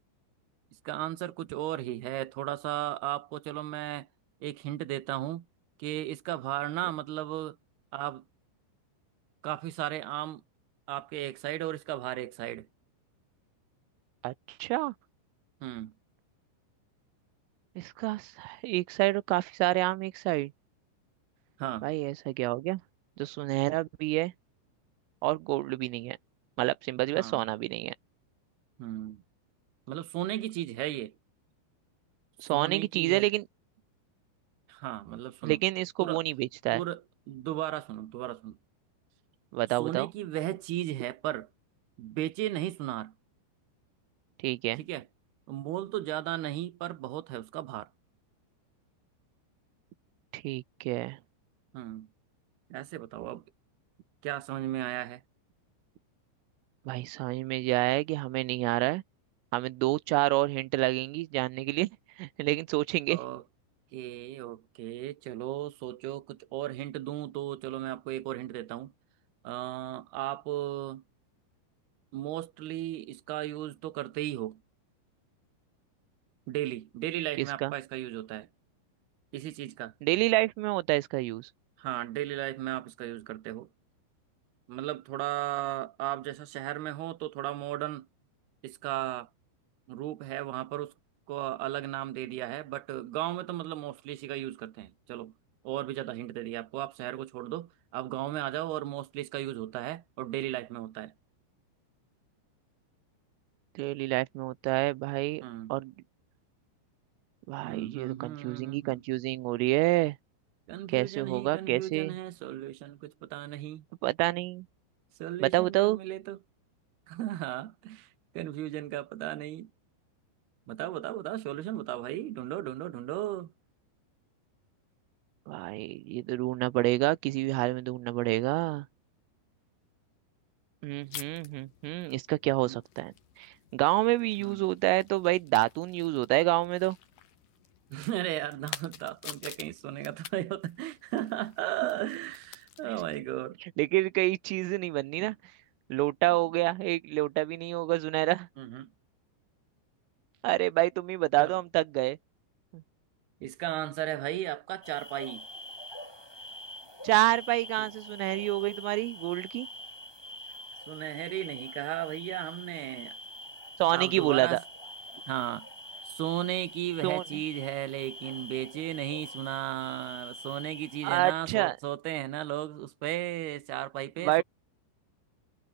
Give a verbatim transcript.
इसका आंसर कुछ और ही है थोड़ा सा। आपको चलो मैं एक हिंट देता हूँ कि इसका भार ना मतलब आप काफी सारे आम आपके एक साइड और इसका भार एक साइड। अच्छा। हम्म। इसका स- एक साइड और काफी सारे आम एक साइड। हाँ। भाई ऐसा क्या हो गया जो सुनहरा भी है और गोल्ड भी नहीं है, मतलब सिंपल सी बात, हाँ। सोना भी नहीं है। हम्म। मतलब सोने की चीज है ये। सोने सोने की की चीज है है। लेकिन, हाँ मतलब सुनो। लेकिन इसको पूरा वो नहीं बेचता है। पूरा दोबारा सुनो, दोबारा सुनो। बताओ सोने बताओ। की वह चीज है पर बेचे नहीं सुनार। ठीक है। ठीक है। मोल तो ज्यादा नहीं पर बहुत है उसका भार। ठीक है। हम्म। ऐसे बताओ अब क्या समझ में आया है। भाई समझ में जो आया है कि हमें नहीं आ रहा है, हमें दो चार और हिंट लगेंगी जानने के लिए लेकिन सोचेंगे। ओके ओके चलो सोचो कुछ और हिंट दूं तो चलो मैं आपको एक और हिंट देता हूँ। अ, आप मोस्टली इसका यूज तो करते ही हो। डेली डेली लाइफ में किसका? आपका इसका यूज होता है। इसी चीज का। डेली लाइफ में होता है इसका यूज? हाँ डेली लाइफ में आप इसका यूज करते हो। मतलब थोड़ा आप जैसा शहर में हो तो थोड़ा मॉडर्न इसका रूप है, वहां पर उसको अलग नाम दे दिया है, बट गांव में तो मतलब मोस्टली इसी का यूज करते हैं। चलो और भी ज्यादा हिंट दे दिया आपको, आप शहर को छोड़ दो। आप गांव में आ जाओ और मोस्टली इसका यूज होता है और डेली लाइफ में होता है। डेली लाइफ में होता है भाई। हम्म। और भाई हम्म ये तो कंफ्यूजिंग ही हम्म। कंफ्यूजिंग हो रही है। कैसे कंफ्यूजन ही होगा कैसे? कंफ्यूजन है, सॉल्यूशन कुछ पता नहीं। पता नहीं। बताओ सॉल्यूशन ना बताओ। मिले तो। हाँ। कंफ्यूजन का पता नहीं। बताओ बताओ बताओ, सॉल्यूशन बताओ भाई, ढूंढो ढूंढो ढूंढो। भाई ये तो ढूंढना पड़ेगा, किसी भी हाल में ढूंढना पड़ेगा। हम्म हम्म हम्म हम्म इसका क्या हो हम्म। सकता है? गांव में भी यूज होता है तो भाई दातून यूज होता है गांव में तो। अरे यार दांत दांतों क्या कहीं सोने का तो नहीं होता। Oh my God. लेकिन कई चीजें नहीं बननी ना। लोटा हो गया, एक लोटा भी नहीं होगा सुनहरा। हम्म। अरे भाई तुम ही बता दो, चलो हम थक गए। इसका आंसर है भाई आपका चारपाई। चार पाई कहाँ से सुनहरी हो गई तुम्हारी गोल्ड की? सुनहरी नहीं कहा भैया हमने। सोने आप की बोला दोबारा। था। हाँ। सोने की वह सोने। चीज है लेकिन बेचे नहीं सुनार। सोने की चीज है ना, अच्छा। सो, सोते हैं ना लोग उस पे, चारपाई पे। भाई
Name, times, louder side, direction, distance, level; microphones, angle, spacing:
voice 1, 0.8-4.1 4.4-5.5 5.8-7.6 7.9-8.2 9.4-10.4 10.9-12.7 15.6-15.9 21.6-21.9 27.1-27.5 28.8-29.2 29.9-31.1 32.5-33.3 34.7-35.6 36.0-36.2 36.7-37.0 37.3-38.6 39.8-41.5 42.0-43.1 44.8-45.1 45.5-47.9 51.7-52.1 52.7-53.4 54.2-55.2 63.1-63.4 63.9-68.9 69.4-71.0 72.1-74.6 76.5-78.5 79.3-79.9 81.8-83.7 84.7-88.1 88.6-89.3 89.9-90.9 91.3-95.3 95.6-101.1 105.4-105.7 107.6-109.0 110.7-113.8 115.2-116.4 117.1-118.1 118.3-119.7 120.7-123.5 132.7-132.8 134.4-134.6 137.9-143.6 145.2-145.3 148.6-148.9 151.4-151.6 153.4-155.5 157.8-157.9 160.9-163.2 163.9-164.6 165.3-165.7 166.1-174.4, right 15 dB, 65° right, 3.1 m, -35 dB
voice 2, 14.6-14.9 17.8-20.5 21.8-22.8 23.2-24.3 25.2-26.2 26.6-28.0 32.4-33.5 35.4-36.8 39.5-40.1 44.4-44.8 50.3-51.2 56.9-59.0 59.5-61.9 62.2-63.2 77.4-77.7 80.0-81.5 103.8-105.4 105.7-105.9 107.5-110.2 110.9-112.2 114.0-114.7 115.4-116.0 125.5-128.9 130.8-133.1 133.7-137.0 142.9-143.0 143.8-145.4 145.9-148.5 150.4-152.2 152.7-152.8 157.0-159.7 163.8-164.6 167.0-167.2 171.0-171.8 174.2-174.4, right 21 dB, 90° right, 3.4 m, -28 dB
sound 1, 131.0-143.2, left 10 dB, 55° left, 3.0 m, -48 dB
sound 2, 154.8-171.3, left 1 dB, 5° left, 4.4 m, -45 dB
omnidirectional pair, 5.7 m